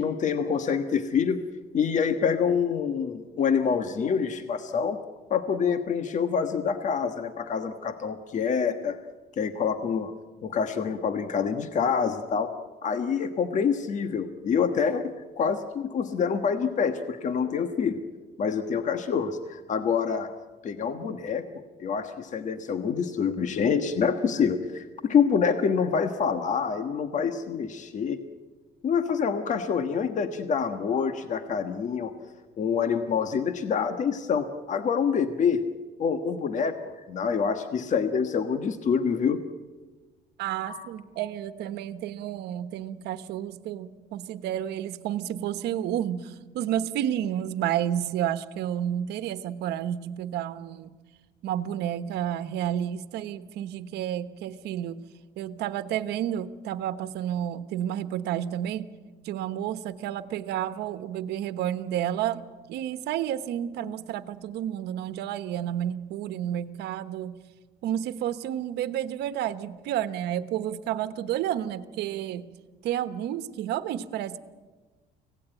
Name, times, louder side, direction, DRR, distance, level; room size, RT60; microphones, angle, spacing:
voice 1, 0.0-1.4 1.7-5.0 5.3-9.0 9.4-10.1 10.4-12.5 12.8-18.0 18.4-20.4 20.6-21.4 21.8-28.2 28.8-32.1 32.6-35.6 36.0-36.7 37.1-39.4 40.6-40.9, left 6 dB, 45° left, 8 dB, 1.4 m, -26 dB
voice 2, 40.4-50.9 51.4-55.0 55.4-58.9 59.2-62.4 62.7-67.4 67.8-72.5 72.8-74.4, right 11 dB, 80° right, 12 dB, 1.2 m, -31 dB
25.0 x 17.5 x 9.0 m, 1.3 s
cardioid pair, 110°, 17 cm